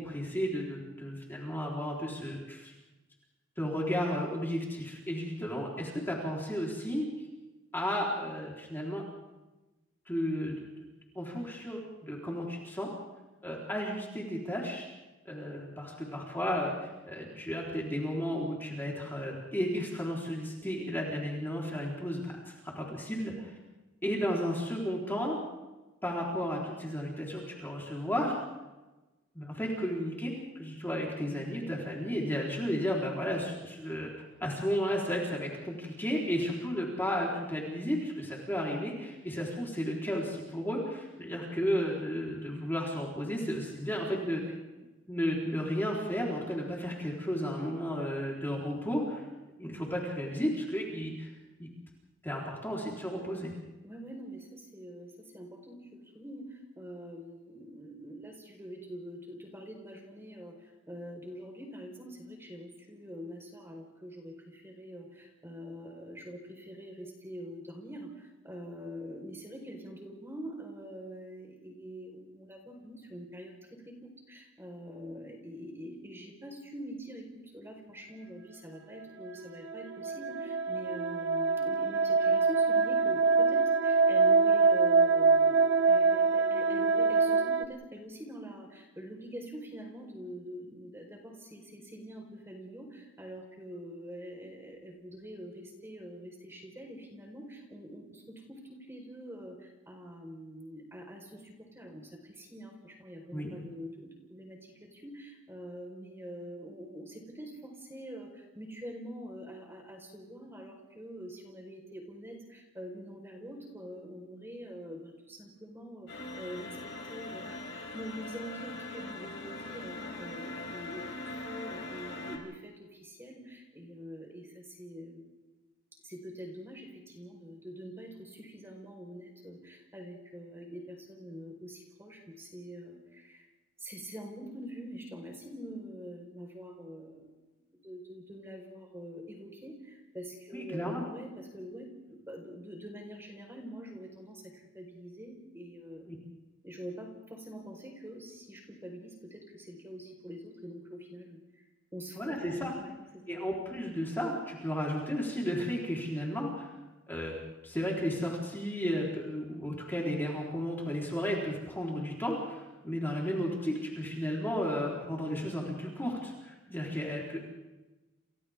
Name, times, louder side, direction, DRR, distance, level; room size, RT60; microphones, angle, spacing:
voice 1, 0.0-2.7 3.6-7.1 7.7-9.0 10.1-10.6 11.1-12.9 13.4-14.9 15.3-23.5 24.0-25.4 26.0-28.4 29.3-34.1 34.4-44.4 45.1-49.2 49.6-51.3 51.6-51.7 52.2-53.5 103.3-103.5 140.5-141.0 146.1-146.2 152.2-152.7 153.3-156.7 157.1-167.4, equal, 10° left, -3 dB, 4.1 m, -33 dB
voice 2, 53.8-125.2 126.0-133.5 133.8-137.3 137.7-146.1 146.6-151.6 151.9-152.3 152.8-153.0, equal, 10° right, 1 dB, 4.6 m, -45 dB
sound 1, 79.3-87.6, right 4 dB, 55° right, 1.3 m, -25 dB
sound 2, 116.1-122.4, left 2 dB, 60° left, 4.8 m, -41 dB
30.0 x 29.5 x 3.7 m, 1.1 s
head